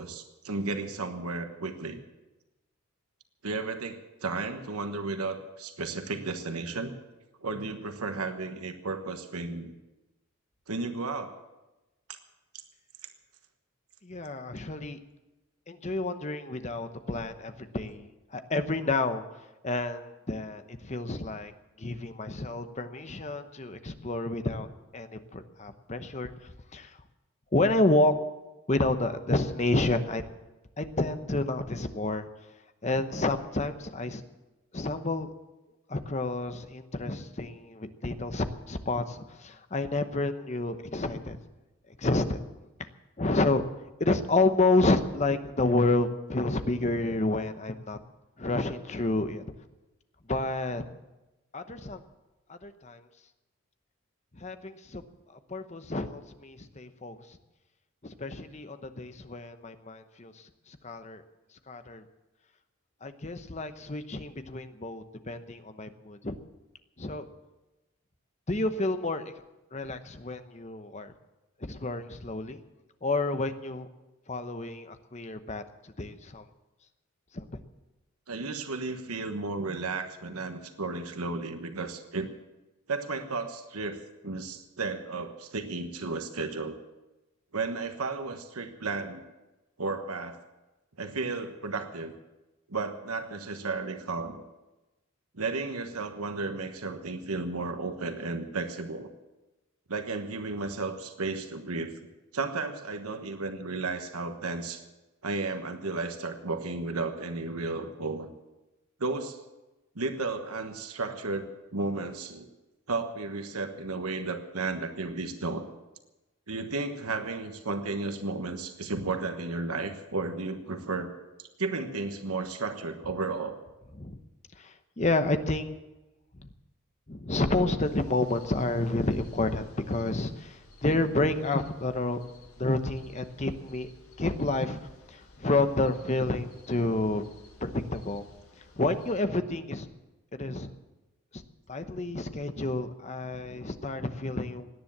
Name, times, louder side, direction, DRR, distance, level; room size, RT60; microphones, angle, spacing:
voice 1, 0.0-2.0 3.4-6.9 7.4-9.7 10.7-11.3 78.3-82.3 82.9-84.0 84.2-86.7 87.5-89.2 89.8-90.4 91.0-92.1 92.7-94.4 95.3-99.1 99.9-101.9 102.3-104.8 105.2-108.3 109.0-109.4 109.9-112.5 112.9-115.7 116.5-121.1 121.4-123.6, right 3 dB, 90° right, 7 dB, 1.3 m, -33 dB
voice 2, 14.0-15.0 15.7-19.2 19.6-21.5 21.8-24.7 24.9-27.0 27.5-28.2 28.7-30.2 30.8-32.3 32.8-34.2 34.7-35.3 35.9-41.4 42.0-42.4 43.2-43.6 44.0-48.0 48.4-49.4 50.3-50.8 51.5-52.0 52.5-53.0 54.3-55.0 55.5-57.2 58.0-61.2 61.7-62.0 63.0-66.4 67.0-67.3 68.5-69.3 69.7-71.1 71.7-72.6 73.0-73.9 74.3-76.4 77.3-77.4 124.0-124.2 124.6-125.8 126.4-126.5 127.1-132.2 132.6-133.9 134.2-137.2 137.6-138.2 138.8-139.9 140.3-140.7 141.3-141.4 141.7-144.7, left 2 dB, 30° left, 9 dB, 0.9 m, -29 dB
Noise at night in the countryside, 127.8-139.2, left 2 dB, 80° left, 2.0 m, -56 dB
17.5 x 10.0 x 7.3 m, 1.1 s
head